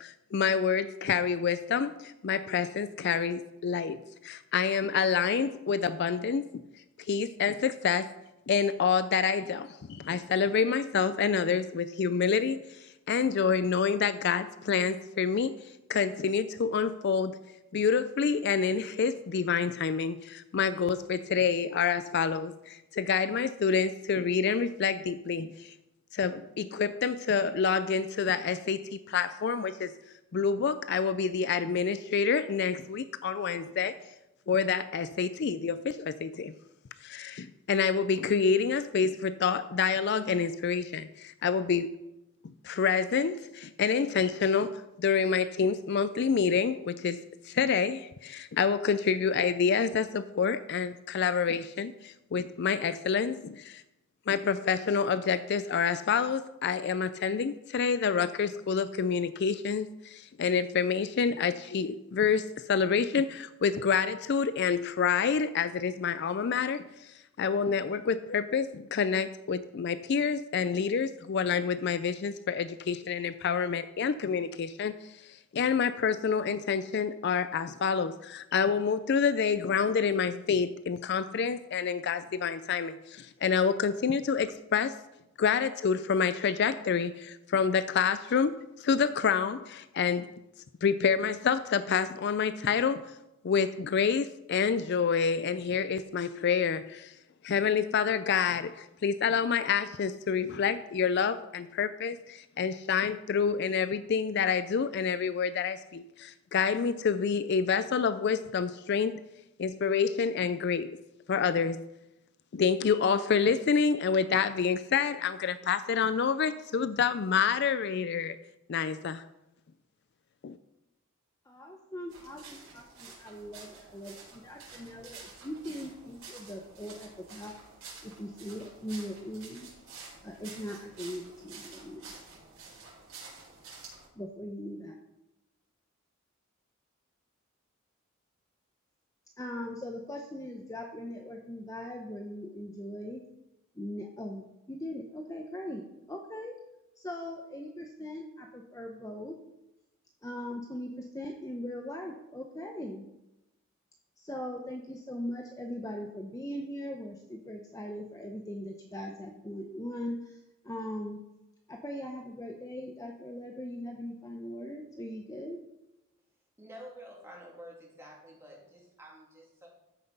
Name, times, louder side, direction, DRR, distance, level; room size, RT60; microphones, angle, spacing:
voice 1, 0.0-6.5 7.0-8.1 8.5-15.6 15.9-17.4 17.7-25.7 26.1-29.9 30.3-33.9 34.5-36.5 37.0-42.0 42.6-47.2 47.4-53.8 54.3-85.0 85.4-90.3 90.8-93.2 93.4-97.1 97.4-109.2 109.6-111.0 111.3-111.9 112.5-118.4 118.7-119.2 120.4-120.6, left 6 dB, 55° left, 13 dB, 0.4 m, -28 dB
voice 2, 121.4-127.5 128.0-129.7 130.2-132.1 134.1-135.0 139.4-143.2 143.7-146.5 147.0-149.4 150.2-153.1 154.2-161.2 161.7-165.6, left 1 dB, 15° left, 1 dB, 0.8 m, -40 dB
sound 1, 122.1-134.1, right 4 dB, 70° right, 4.7 m, -50 dB
voice 3, 166.6-169.7, equal, 10° right, -3 dB, 2.6 m, -49 dB
13.5 x 5.9 x 5.4 m, 0.93 s
head